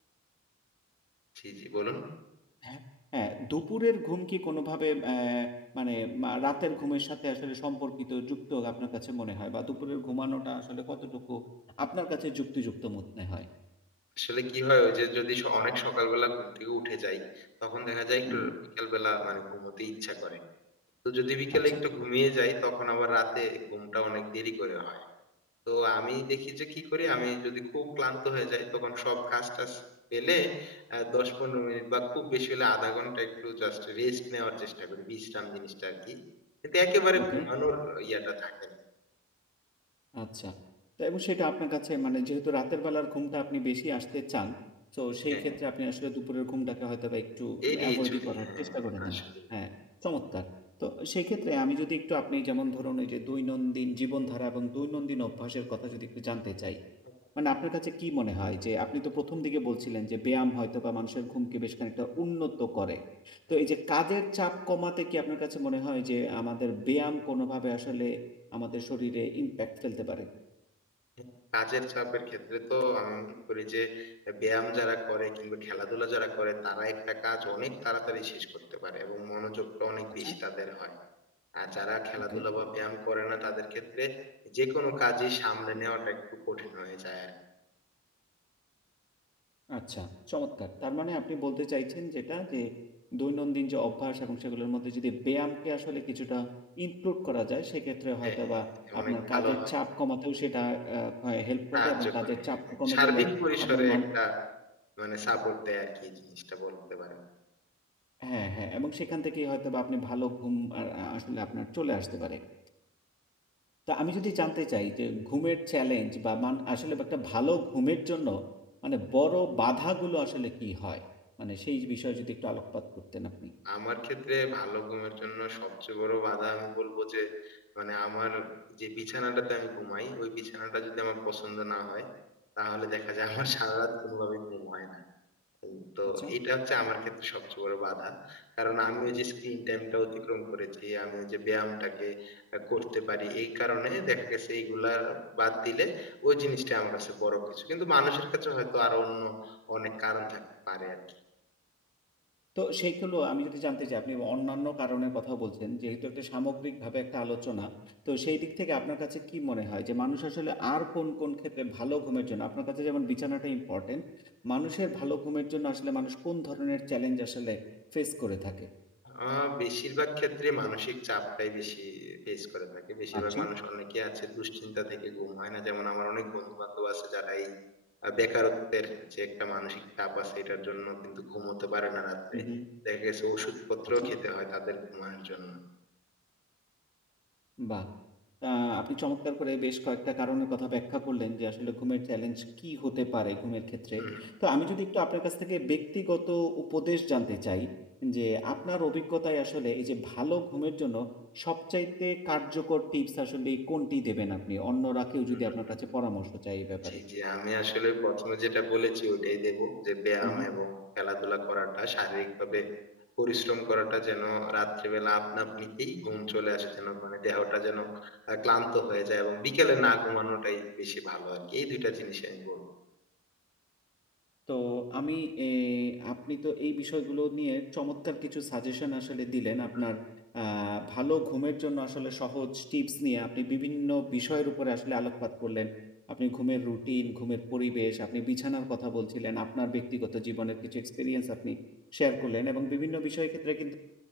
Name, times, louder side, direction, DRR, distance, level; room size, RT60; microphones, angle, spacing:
voice 1, 1.4-2.0 14.2-18.5 18.8-20.4 21.0-25.0 25.7-29.8 30.1-36.2 36.6-38.7 45.3-45.6 47.6-49.5 71.5-78.5 78.7-80.9 81.5-84.1 84.4-86.1 86.5-87.3 98.2-98.6 98.9-99.7 101.7-102.4 102.7-104.3 105.0-107.2 114.3-114.4 123.7-128.4 128.8-132.1 132.6-135.0 135.6-150.4 150.7-151.0 169.0-177.5 178.0-182.4 182.9-185.6 194.0-194.2 205.3-205.5 206.8-212.7 213.2-222.6, left 2 dB, 55° left, 5 dB, 3.4 m, -31 dB
voice 2, 3.1-11.4 11.8-13.5 18.3-18.5 37.2-37.5 40.1-40.5 41.0-44.6 44.9-49.2 49.5-49.7 50.0-50.5 50.8-56.8 57.4-63.0 63.3-68.2 68.5-70.3 80.2-80.4 82.3-82.4 89.7-92.7 93.1-96.5 96.8-98.7 98.9-103.3 103.6-104.0 108.2-112.4 113.9-118.4 118.8-121.0 121.4-122.8 123.1-123.5 136.2-136.3 152.6-157.7 158.1-164.0 164.4-167.6 167.9-168.7 173.1-173.5 182.3-182.7 184.0-184.1 187.6-187.9 188.4-197.7 198.0-201.1 201.3-207.0 210.2-210.5 224.5-230.0 230.3-235.7 236.1-241.6 241.9-243.7, left 1 dB, 25° left, 7 dB, 1.7 m, -32 dB
27.0 x 15.0 x 8.2 m, 0.86 s
head